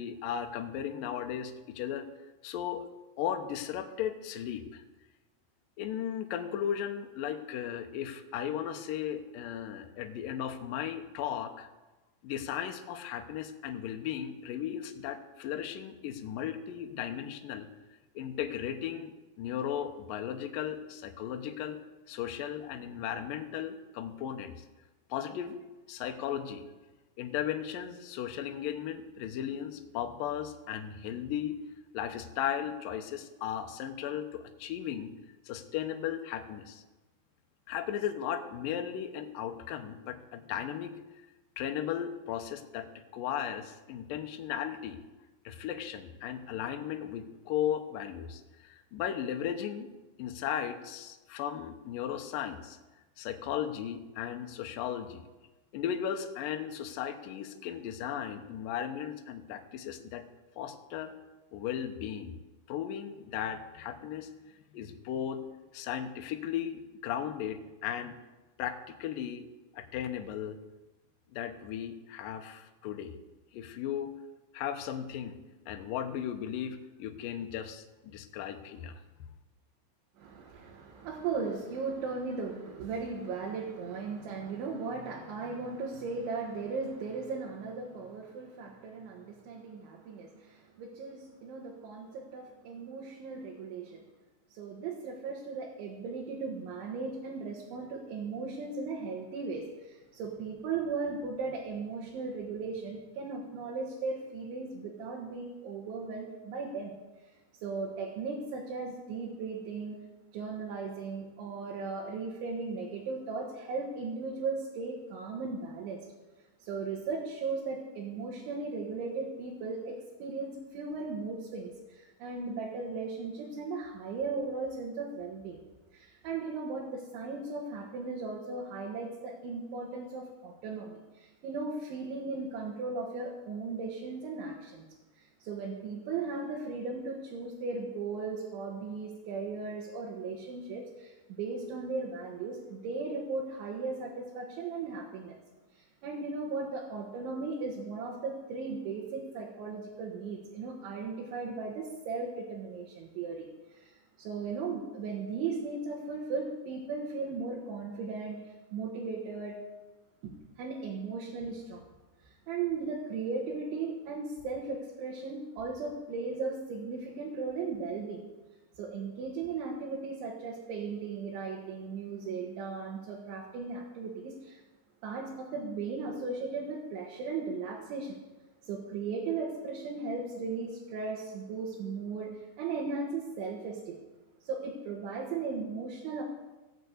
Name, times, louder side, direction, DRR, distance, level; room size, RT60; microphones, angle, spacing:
voice 1, 0.0-2.1 2.4-2.9 3.2-4.8 5.8-11.7 12.2-17.7 18.2-21.8 22.1-24.6 25.1-25.6 25.9-26.7 27.2-31.6 31.9-35.1 35.5-36.8 37.7-40.9 41.6-45.0 45.5-49.9 50.2-52.8 53.2-55.2 55.7-60.3 60.6-61.1 61.5-62.4 62.7-64.3 64.7-65.4 65.7-68.1 68.6-69.5 69.7-70.6 71.3-73.2 73.5-74.1 74.5-75.4 75.7-79.0, left 9 dB, 90° left, 6 dB, 1.9 m, -36 dB
voice 2, 80.2-94.0 94.5-106.9 107.6-110.0 110.3-116.0 116.6-125.6 125.9-134.9 135.2-145.4 145.7-153.5 153.7-159.6 160.2-161.8 162.2-168.2 168.8-174.6 175.0-178.2 178.6-184.0 184.4-186.2, right 4 dB, 85° right, -1 dB, 3.9 m, -37 dB
17.0 x 6.9 x 8.0 m, 1.1 s
omnidirectional pair, 5.3 m